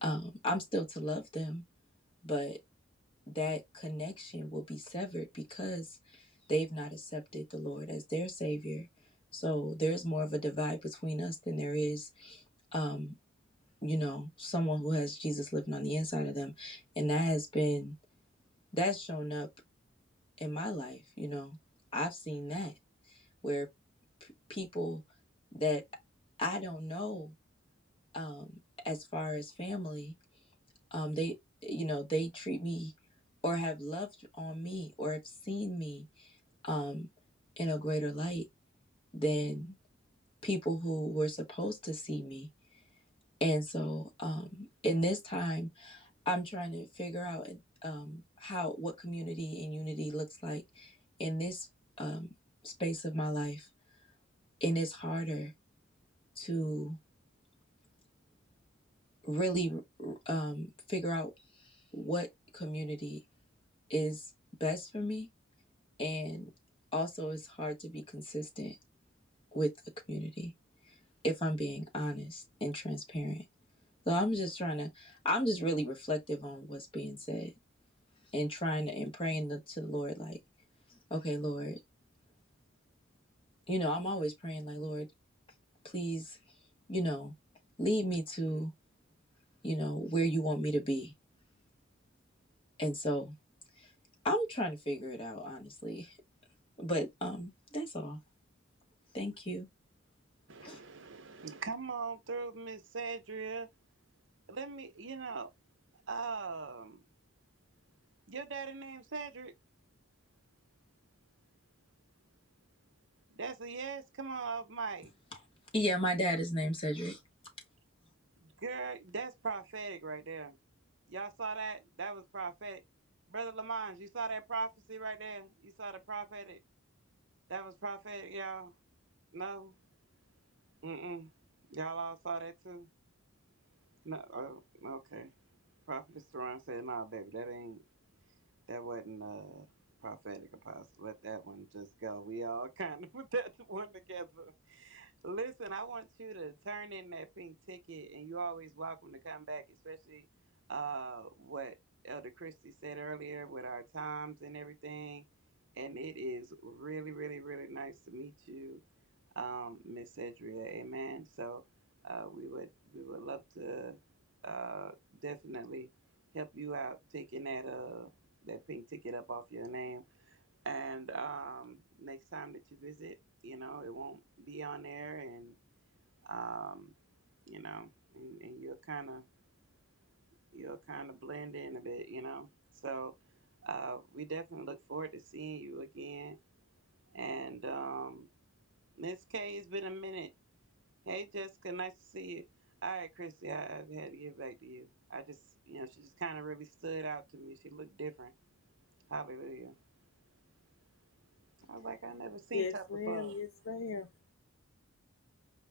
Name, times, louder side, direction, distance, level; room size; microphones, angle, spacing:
voice 1, 0.0-1.6 2.2-2.6 3.3-6.2 6.5-8.9 9.3-12.4 12.7-13.1 13.8-17.9 18.7-19.5 20.4-21.6 21.9-22.7 23.4-23.7 24.2-25.0 25.5-25.8 26.4-27.3 28.1-28.5 28.8-30.1 30.9-31.3 31.6-32.9 33.4-34.1 34.4-36.3 36.6-37.1 37.6-38.4 39.1-39.7 40.4-42.5 43.4-50.9 51.2-51.7 52.0-52.3 52.6-53.7 54.6-55.5 56.4-57.0 59.2-61.3 61.9-62.3 62.5-63.2 63.9-64.2 64.6-65.3 66.0-66.5 66.9-68.8 69.5-69.7 70.1-70.5 71.2-73.4 74.1-77.5 78.3-80.4 81.1-81.8 83.7-85.1 85.8-86.4 86.9-87.3 87.8-88.7 89.6-91.1 92.8-93.3 93.8-93.9 94.2-96.2 96.8-98.2 99.1-99.7 100.6-100.8 115.7-117.2, equal, 25° left, 1.1 m, -34 dB
voice 2, 100.5-103.7 104.5-105.5 106.1-107.0 108.3-109.5 113.3-115.1 118.4-120.6 121.1-122.8 123.3-126.6 127.5-128.7 129.3-129.7 130.8-131.3 131.7-132.9 134.0-135.3 135.9-137.8 138.7-139.7 140.0-150.3 150.7-151.8 152.0-155.2 155.7-158.8 159.4-161.6 162.0-164.0 164.4-165.9 166.3-168.1 168.4-170.0 170.3-170.4 170.6-173.1 173.4-175.5 176.2-176.9 177.5-179.3 180.5-182.5 182.8-183.1 183.6-186.4 187.1-188.3 189.0-190.3 191.1-192.4 192.8-195.4 195.7-198.3 199.1-199.8 201.7-203.4, right 4 dB, 60° right, 0.8 m, -41 dB
voice 3, 202.5-204.1, left 5 dB, 85° left, 0.7 m, -37 dB
4.8 x 2.2 x 3.4 m
head